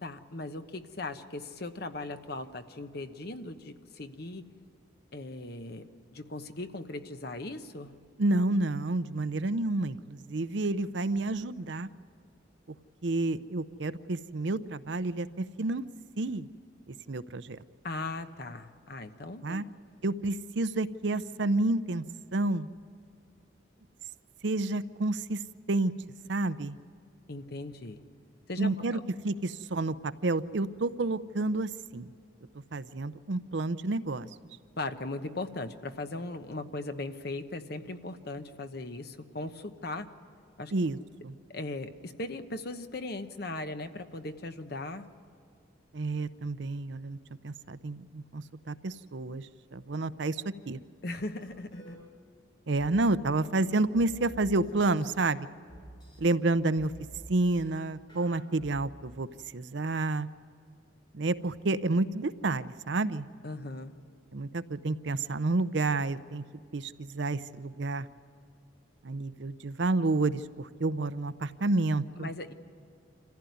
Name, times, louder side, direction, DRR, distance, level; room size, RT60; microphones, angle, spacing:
voice 1, 0.0-4.5 5.1-5.9 6.1-7.9 17.8-19.6 27.3-28.0 28.5-29.0 34.8-40.1 40.6-40.7 41.5-45.1 51.0-52.0 63.4-63.9 72.2-72.5, left 2 dB, 55° left, 8 dB, 1.0 m, -38 dB
voice 2, 8.2-11.9 13.0-15.8 16.2-16.5 16.9-17.6 19.4-19.6 20.0-22.0 22.3-22.7 24.4-25.4 25.7-25.9 26.3-26.8 28.6-29.0 29.2-32.1 32.7-34.3 40.7-41.4 45.9-47.2 47.4-50.8 52.7-55.5 56.2-56.9 57.3-59.3 59.5-60.3 61.1-63.2 64.3-66.4 66.7-68.1 69.0-72.3, right 2 dB, 65° right, 13 dB, 0.6 m, -30 dB
sound 1, 51.1-51.2 51.4-52.0 52.8-53.0 53.9-55.2 55.7-56.2 56.8-57.6 58.1-58.8, equal, 25° left, 6.6 m, -50 dB
26.0 x 15.5 x 9.4 m, 2.4 s
head